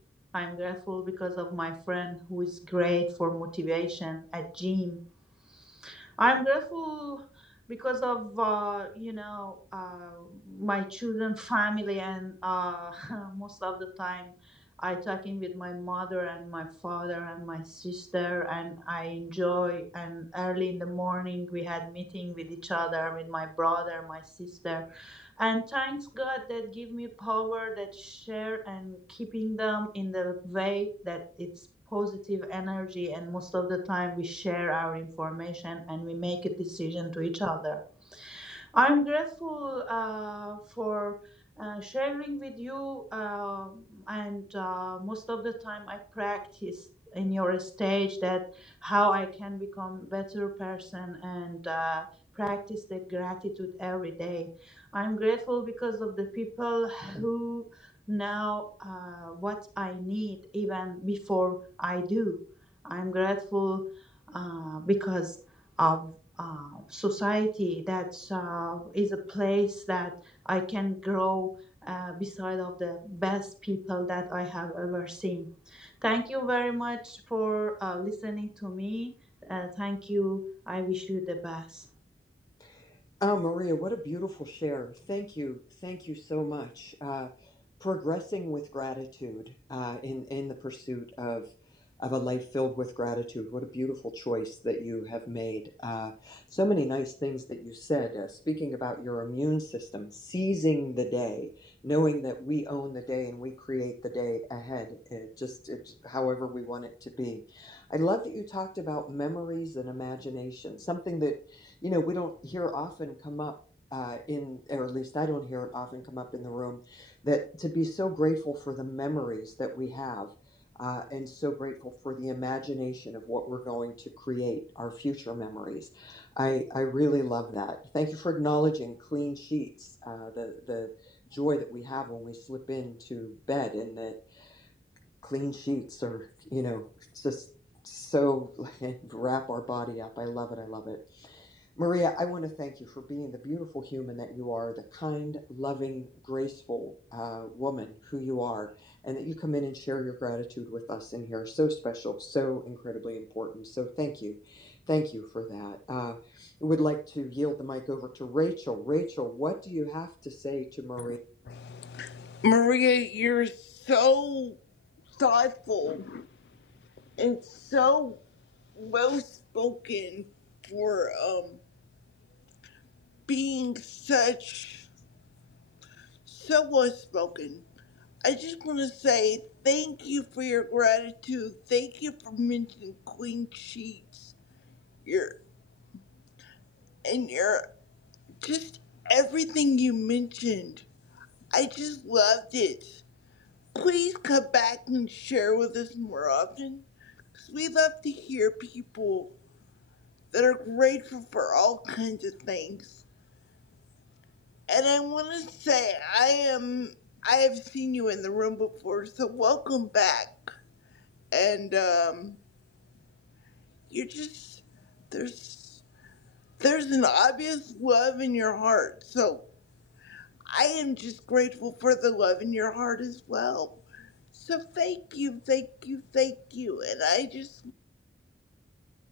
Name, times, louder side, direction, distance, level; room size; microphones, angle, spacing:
voice 1, 0.3-5.0 5.5-7.2 7.7-14.3 14.8-31.5 31.9-37.8 38.1-41.1 41.6-46.9 47.1-52.1 52.3-62.4 62.8-63.8 64.3-65.3 65.8-70.1 70.4-71.5 71.8-79.1 79.4-80.4 80.7-81.8, equal, 5° right, 1.5 m, -32 dB
voice 2, 82.6-87.5 87.8-113.5 113.9-134.7 135.2-136.8 137.1-137.5 137.8-161.2, left 1 dB, 20° left, 0.5 m, -33 dB
voice 3, 161.5-163.5 163.9-164.5 165.2-166.2 167.2-167.4 167.7-168.2 168.8-169.2 169.5-170.2 170.7-171.6 173.3-174.8 176.3-177.6 178.2-179.4 179.6-184.0 185.1-185.3 187.0-187.6 188.4-188.7 189.1-190.7 191.5-192.9 193.7-196.8 197.5-199.2 200.3-202.8 204.7-206.9 207.2-210.5 211.3-212.4 213.9-214.5 215.1-215.6 216.6-219.4 220.1-223.7 224.5-227.7, left 6 dB, 70° left, 0.3 m, -27 dB
10.0 x 9.0 x 3.0 m
head